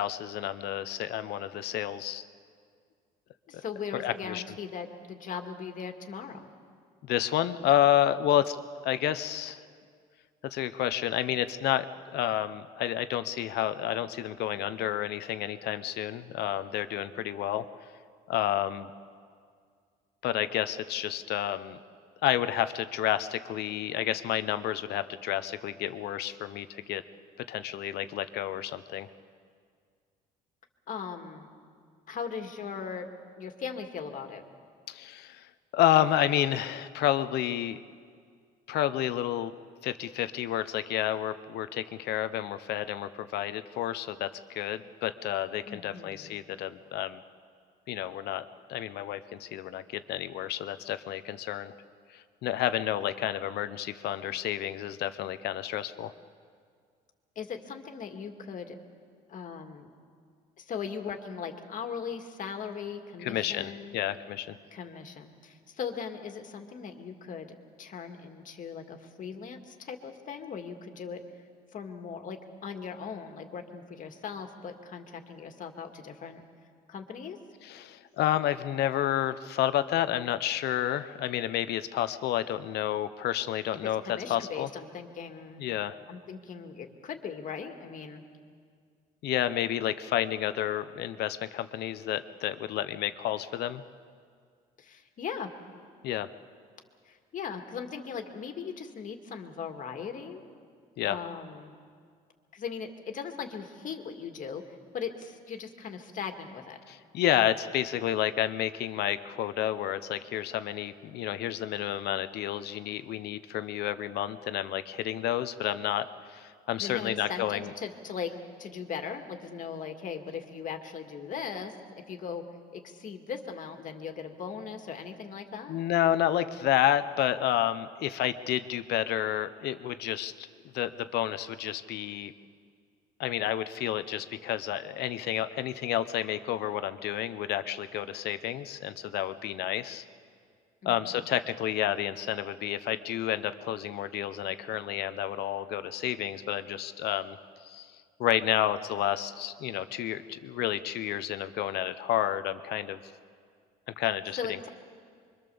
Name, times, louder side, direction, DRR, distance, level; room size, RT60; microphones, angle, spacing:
voice 1, 0.0-2.2 3.9-4.4 7.1-8.6 8.8-9.6 10.5-11.9 12.1-17.6 18.3-18.9 20.2-21.8 22.2-27.0 27.5-29.1 34.9-35.5 35.7-37.8 38.7-39.5 39.8-47.2 47.9-51.7 52.1-56.1 63.2-64.5 77.6-84.0 84.3-84.7 85.6-86.0 89.2-93.8 96.0-96.3 101.0-101.2 106.9-117.7 125.7-130.5 130.7-132.3 133.2-140.0 140.8-147.4 147.6-147.9 148.2-153.0 154.0-154.6, left 12 dB, 75° left, 12 dB, 0.9 m, -30 dB
voice 2, 3.5-6.5 30.9-31.5 32.1-33.1 33.4-34.4 45.7-46.4 57.4-58.8 59.3-59.9 60.6-64.0 64.7-71.2 71.7-76.4 76.9-77.4 83.8-85.7 86.1-88.2 94.8-95.5 97.1-100.4 101.1-101.8 102.5-106.8 116.8-118.3 118.6-121.8 122.1-122.4 122.7-125.8 140.8-141.3 154.4-154.7, left 6 dB, 50° left, 5 dB, 2.1 m, -39 dB
25.5 x 23.5 x 7.0 m, 2.1 s
cardioid pair, 110°, 17 cm